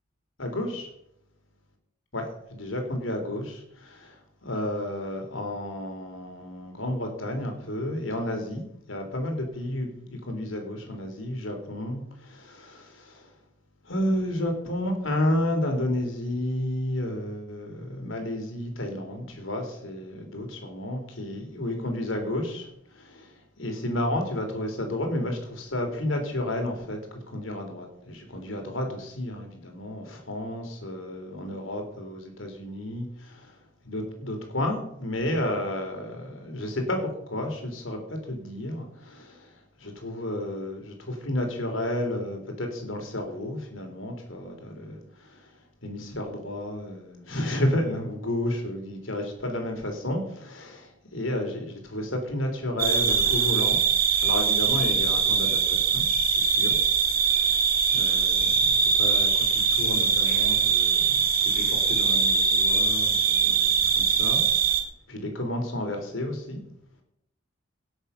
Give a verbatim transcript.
À gauche? Ouais, j'ai déjà conduit à gauche. Euh, en Grande-Bretagne un peu et en Asie. Il y a pas mal de pays où ils conduisent à gauche en Asie, Japon, euh, Japon, Inde, Indonésie, euh, Malaisie, Thaïlande, tu vois, c'est d'autres sûrement qui où ils conduisent à gauche. Et c'est marrant, tu vas trouver ça drôle, mais moi je trouve ça plus naturel en fait que de conduire à droite. Et j'ai conduit à droite aussi, hein, évidemment, en France, euh, en Europe, aux États-Unis, d'autres d'autres coins, mais euh, je ne sais pas pourquoi, je ne saurais pas te dire. Je trouve, euh, je trouve plus naturel, euh, peut-être c'est dans le cerveau finalement, tu vois, t'as le- l'hémisphère droit euh, ou gauche euh, qui ne réagissent pas de la même façon. Et euh, j'ai j'ai trouvé ça plus naturel euh, au volant. Alors évidemment, il y a un temps d'adaptation, c'est sûr. Euh, faut pas, quand tu tournes notamment, te, te déporter dans la mauvaise voie, ou des choses comme ça. Puis les commandes sont inversées aussi.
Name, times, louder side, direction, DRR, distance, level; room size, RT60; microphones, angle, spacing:
voice 1, 0.4-0.9 2.1-2.2 2.5-8.6 8.9-13.3 13.9-22.7 22.9-27.0 27.3-33.5 33.8-39.5 39.8-45.4 45.8-53.8 54.2-56.1 56.4-56.8 57.1-64.4 65.1-66.6, left 1 dB, 85° left, 4 dB, 3.7 m, -32 dB
sound 1, 52.8-64.8, right 6 dB, 50° right, 2.0 m, -22 dB
18.0 x 7.9 x 5.8 m, 0.76 s
head